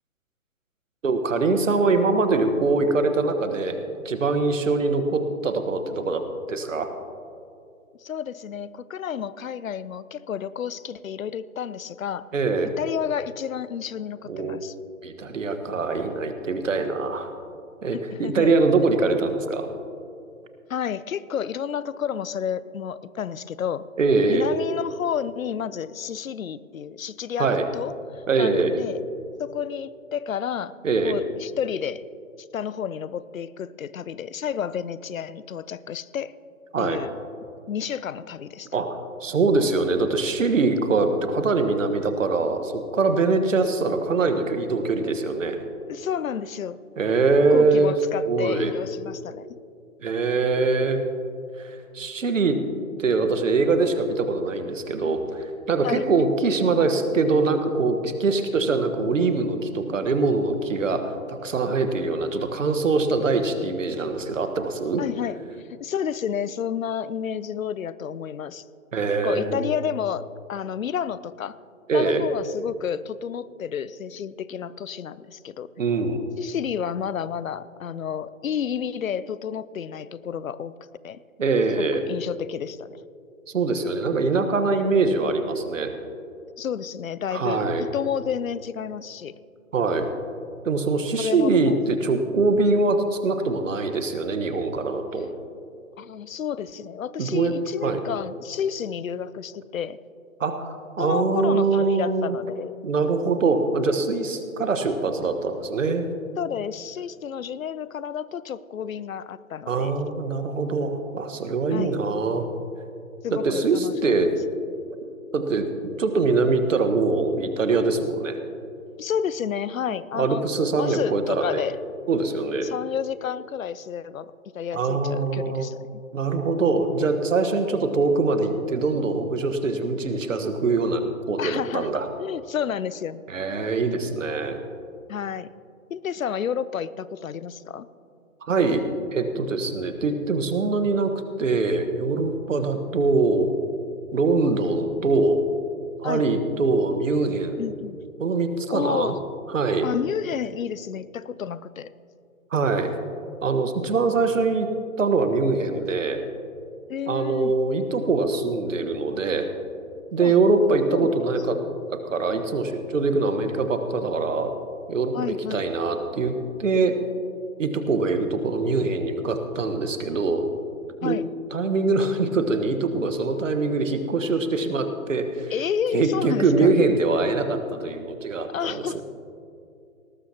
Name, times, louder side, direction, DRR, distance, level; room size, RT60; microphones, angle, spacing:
voice 1, 1.0-6.2 6.5-6.9 12.3-12.7 14.3-14.6 15.0-17.3 17.8-19.7 24.0-24.4 27.4-27.7 28.3-28.8 30.8-31.2 36.7-37.0 38.7-38.9 39.2-45.6 47.0-47.9 48.3-48.7 50.0-51.0 51.6-52.6 53.0-65.0 68.9-69.7 71.9-72.3 75.8-76.2 81.4-82.0 83.5-85.9 87.3-87.8 89.7-90.1 90.6-95.3 97.2-97.5 97.8-98.0 100.4-102.4 102.8-106.1 109.7-112.4 113.3-114.3 115.3-115.7 116.0-118.4 120.1-121.6 122.1-122.7 124.7-125.7 126.1-132.1 133.3-134.6 138.5-138.8 139.1-143.5 144.1-145.4 146.0-147.7 148.2-149.1 149.5-149.9 152.5-153.0 153.4-154.7 155.0-156.2 157.1-159.5 160.1-161.6 161.9-164.5 164.9-165.2 165.5-167.0 167.6-170.5 171.0-171.2 171.5-175.5 175.9-179.0, right 3 dB, 65° right, 8 dB, 1.4 m, -23 dB
voice 2, 8.0-12.3 12.8-14.7 17.9-18.5 20.7-23.9 24.3-29.0 29.4-30.8 31.0-32.0 32.5-36.4 36.8-37.1 37.7-38.7 45.9-46.8 47.5-49.5 55.8-56.0 65.0-65.4 65.7-68.6 69.2-71.6 71.9-75.7 76.4-80.7 81.0-81.2 81.8-83.0 86.6-89.3 91.2-91.8 96.0-100.0 101.0-102.8 106.4-109.9 111.7-112.0 113.2-114.1 119.0-120.4 120.8-121.8 122.6-126.0 131.4-131.9 132.2-133.2 135.1-135.5 135.9-137.9 146.0-146.2 147.6-148.0 148.7-149.2 149.8-151.9 156.9-157.5 160.2-160.3 160.9-161.1 161.5-161.8 165.1-165.7 171.0-171.3 175.5-176.7 178.5-179.0, left 8 dB, 70° left, 18 dB, 0.6 m, -30 dB
19.0 x 13.0 x 2.9 m, 2.5 s
figure-of-eight pair, 135°, 42 cm